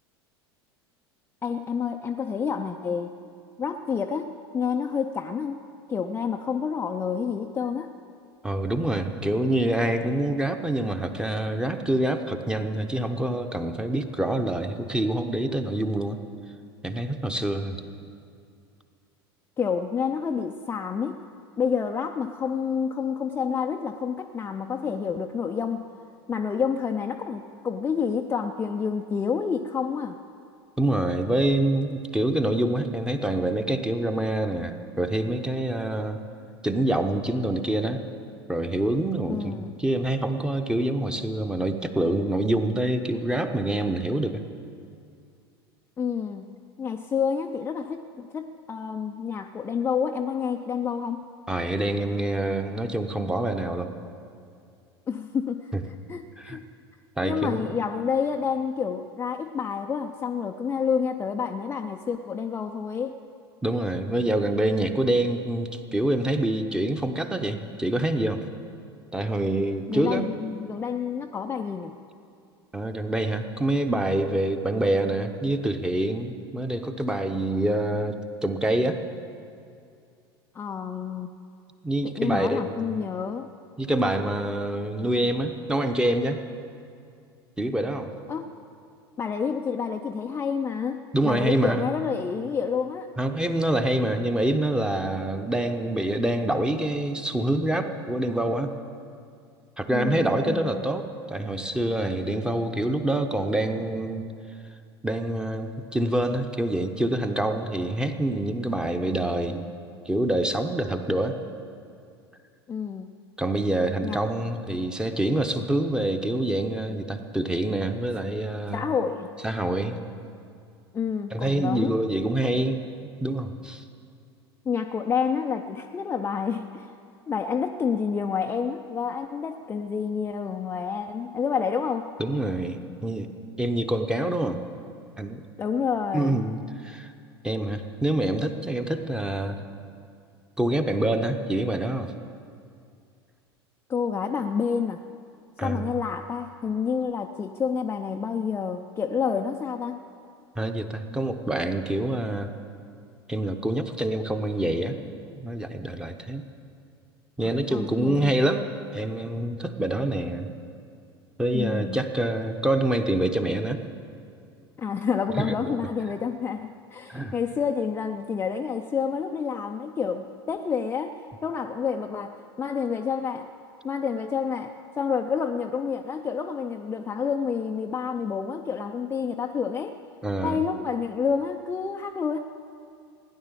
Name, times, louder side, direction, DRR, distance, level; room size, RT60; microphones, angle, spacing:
voice 1, 1.4-3.1 3.6-5.6 5.9-7.9 19.6-21.2 21.6-25.8 26.3-30.2 39.3-39.8 46.0-51.2 55.1-56.6 57.2-63.2 69.9-72.0 80.5-81.3 82.0-83.5 88.3-88.5 89.2-93.1 99.9-100.9 112.7-113.2 114.0-114.2 118.7-119.3 120.9-122.0 124.6-126.9 127.3-132.1 135.6-136.4 143.9-145.0 145.6-150.0 157.4-158.4 161.5-162.0 164.8-173.5 173.8-180.0 180.4-182.4, left 6 dB, 15° left, 4 dB, 0.5 m, -29 dB
voice 2, 8.4-16.2 16.8-17.8 30.8-36.3 36.6-38.0 38.5-44.4 51.5-53.9 55.7-55.8 56.4-56.6 57.2-57.7 63.6-68.4 69.1-70.3 72.7-79.0 81.8-83.0 83.8-86.4 87.6-88.1 91.1-91.8 93.2-98.7 99.8-104.2 105.0-109.6 110.1-111.4 113.4-118.8 119.4-120.0 121.3-122.8 123.2-123.8 132.2-133.3 133.6-134.6 135.2-135.4 136.1-137.1 137.4-139.6 140.6-142.1 145.6-145.9 150.6-152.5 153.3-155.0 155.4-156.4 157.4-158.7 158.9-160.5 161.4-163.8 165.4-165.7 167.1-167.4 180.2-180.6, right 1 dB, 5° right, 7 dB, 0.9 m, -26 dB
16.5 x 10.5 x 7.1 m, 2.4 s
figure-of-eight pair, 80°, 13 cm